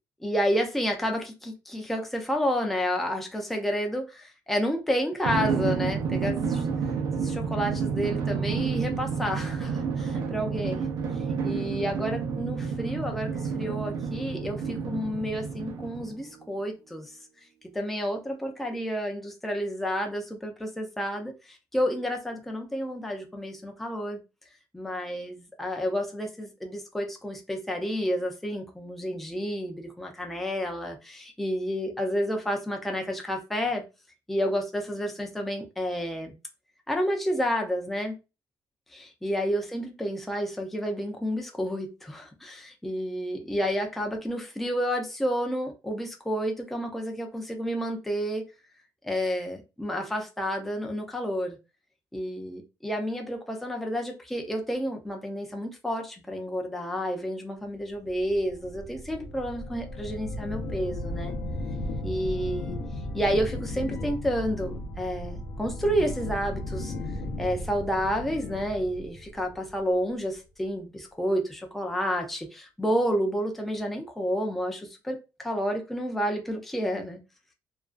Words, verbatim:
E aí, assim, acaba que que que é o que você falou, né, eu acho que o segredo é não ter em casa, né, pegar esses esses chocolates dele também e repassar pra alguém. E agora no frio, agora que esfriou aqui, eu fico meio assim com os biscoitos, que também é outra porcaria industrializada, super processada, que eu engraçado que eu não tenho vontade de comer isso no calor, mas, ah, eu gosto desses biscoitos com especiarias, assim, com gengibre, com uma canela, e às vezes eu faço uma caneca de café, e eu gosto dessas versões também, eh, aromatizadas, né. E aí eu sempre penso: "Ah, isso aqui vai bem com um biscoito". E e aí acaba que no frio eu adiciono o biscoito, que é uma coisa que eu consigo me manter, eh, ma afastada no no calor. E e a minha preocupação, na verdade, é porque eu tenho uma tendência muito forte pra engordar, eu venho de uma família de obesos, eu tenho sempre problemas com re pra gerenciar meu peso, né. E e aí eu fico sempre tentando, eh, construir esses hábitos, eh, saudáveis, né, e e ficar passar longe, assim, biscoito, chocolate, bolo, bolo também já nem como, acho super calórico e não vale pelo que é, né.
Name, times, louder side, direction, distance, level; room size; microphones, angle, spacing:
voice 1, 0.2-6.6 7.2-10.9 11.4-17.1 17.7-24.2 24.7-33.8 34.3-36.3 36.9-38.1 38.9-48.4 49.0-51.6 52.1-61.3 62.0-62.8 63.1-66.9 67.4-77.2, equal, 5° left, 0.4 m, -30 dB
Drum, 5.3-16.3, right 6 dB, 70° right, 0.5 m, -30 dB
sound 1, 58.0-70.1, left 1 dB, 65° left, 0.5 m, -35 dB
2.4 x 2.2 x 2.3 m
cardioid pair, 155°, 7 cm